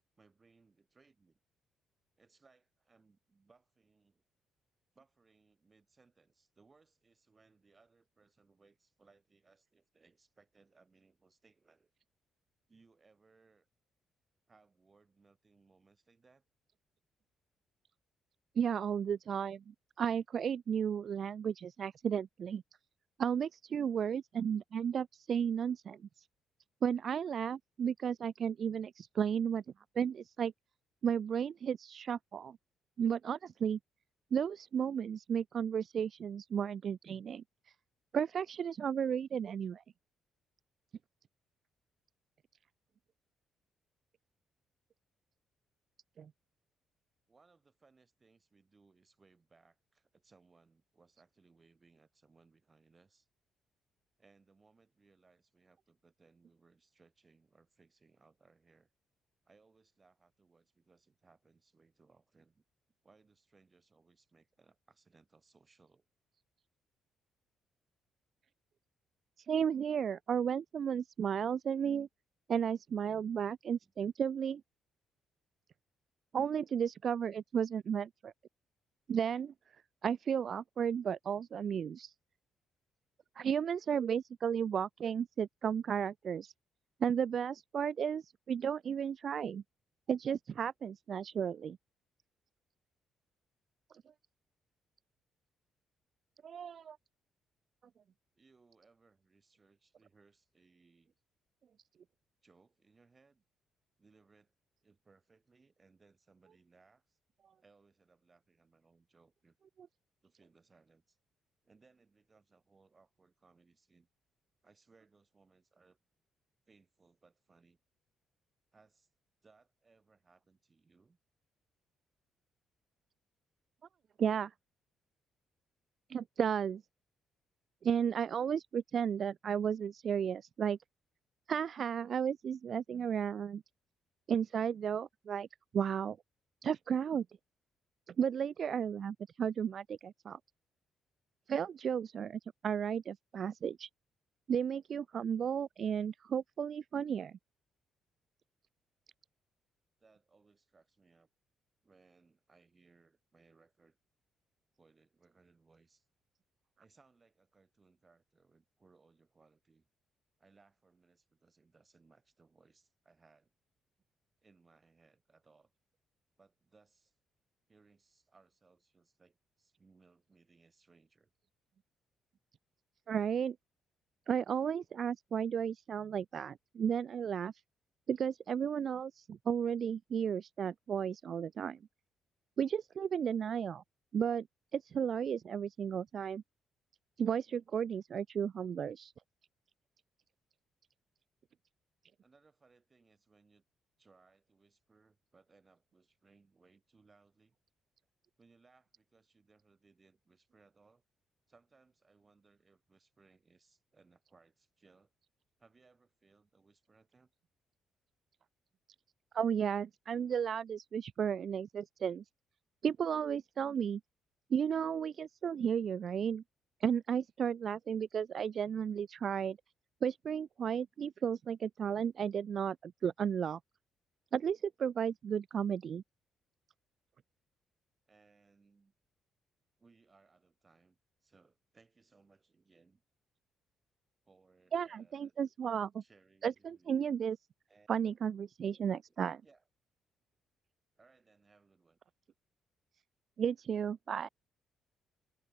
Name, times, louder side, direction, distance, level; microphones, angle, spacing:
voice 1, 0.2-1.4 2.2-4.2 4.9-11.9 12.7-13.7 14.5-16.4 47.3-53.3 54.2-58.9 59.4-62.6 63.0-66.1 73.8-74.1 98.3-101.1 102.4-103.4 104.0-104.5 104.8-107.2 107.6-109.6 110.2-111.2 111.6-114.1 114.6-116.0 116.7-117.8 118.7-119.1 119.4-121.2 134.4-134.5 150.0-151.3 151.8-154.0 154.8-156.1 156.8-159.9 160.4-163.5 164.4-165.7 166.4-167.2 167.7-171.3 192.2-193.6 194.0-197.6 198.4-201.0 201.5-205.1 205.6-207.3 228.1-228.9 229.8-233.0 234.2-235.5 236.0-237.1 237.7-237.9 239.1-239.2 239.4-239.6 240.9-242.0, right 4 dB, 30° right, 4.8 m, -67 dB
voice 2, 18.6-22.6 23.2-26.2 26.8-29.6 30.0-30.5 31.0-32.6 33.0-33.8 34.3-37.4 38.1-39.8 46.2-46.3 69.4-72.1 72.5-74.6 76.3-78.3 79.1-79.5 80.0-82.1 83.4-86.5 87.0-89.6 90.1-91.8 96.4-97.0 124.2-124.5 126.1-126.8 127.8-130.8 131.5-133.6 134.3-135.5 135.7-136.2 136.6-137.3 138.1-140.4 141.5-143.9 144.5-147.3 173.1-173.6 174.3-177.5 178.1-181.8 182.6-183.8 184.1-184.5 184.7-186.4 187.2-189.1 209.3-212.2 212.8-214.0 214.5-216.4 216.8-219.6 220.0-223.6 224.3-226.0 234.7-236.0 236.4-237.4 237.9-239.4 243.4-244.3, right 8 dB, 55° right, 0.4 m, -34 dB
cardioid pair, 90°, 0 cm